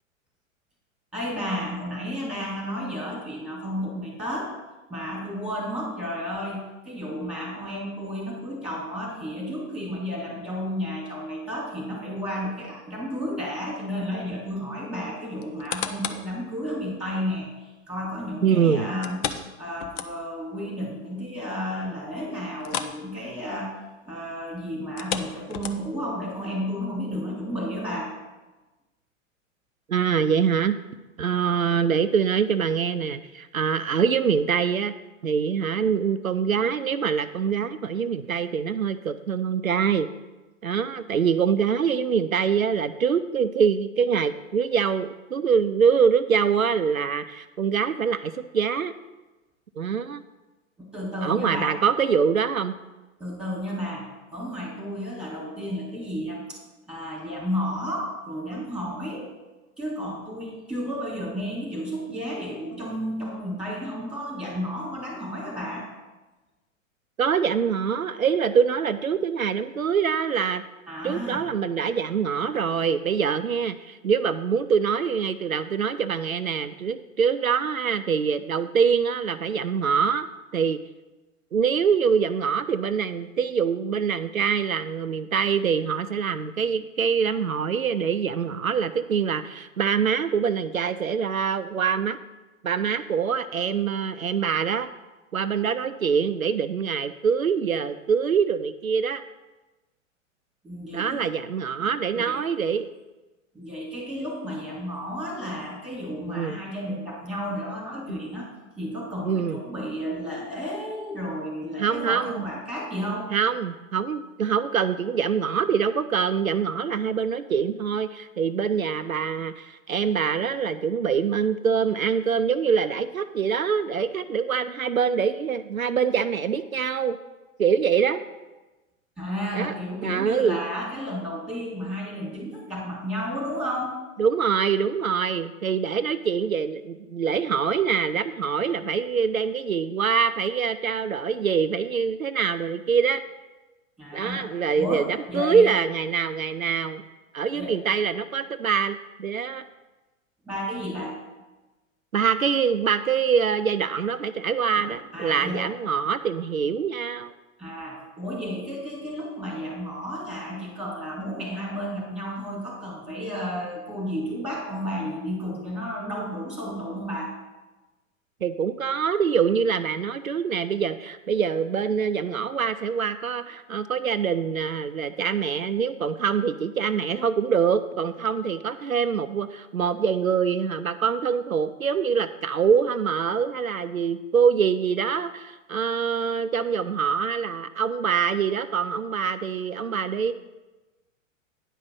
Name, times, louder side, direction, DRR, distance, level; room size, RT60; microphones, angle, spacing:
voice 1, 1.1-4.5 4.9-23.8 24.0-28.1 50.9-51.7 53.2-56.6 56.9-59.3 59.8-65.9 70.9-71.5 100.6-101.2 101.8-101.9 102.1-102.4 103.5-108.5 108.8-113.3 129.2-133.9 144.0-144.5 144.7-145.7 147.5-147.7 150.4-151.1 154.7-155.7 157.6-167.3, equal, ahead, -3 dB, 3.3 m, -32 dB
sound 1, 15.4-16.3 16.8-16.9 19.0-20.5 20.8-20.9 21.4-21.5 22.6-23.0 23.3-23.5 24.8-26.1 26.7-26.8, left 8 dB, 35° left, 0.6 m, -33 dB
voice 2, 18.4-18.9 29.9-30.8 31.2-35.0 35.2-40.1 40.6-48.9 49.8-50.2 51.2-52.7 67.2-70.6 71.0-80.3 80.5-80.8 81.5-92.2 92.6-94.9 95.3-99.2 100.9-102.9 106.3-106.6 108.1-108.2 109.2-109.6 111.8-112.4 113.3-127.2 127.6-128.2 129.5-129.7 130.0-130.6 134.2-143.2 144.1-147.1 147.3-149.6 152.1-157.3 168.4-190.3, right 7 dB, 90° right, 11 dB, 0.5 m, -24 dB
9.9 x 5.5 x 6.2 m, 1.1 s
figure-of-eight pair, 100°, 40 cm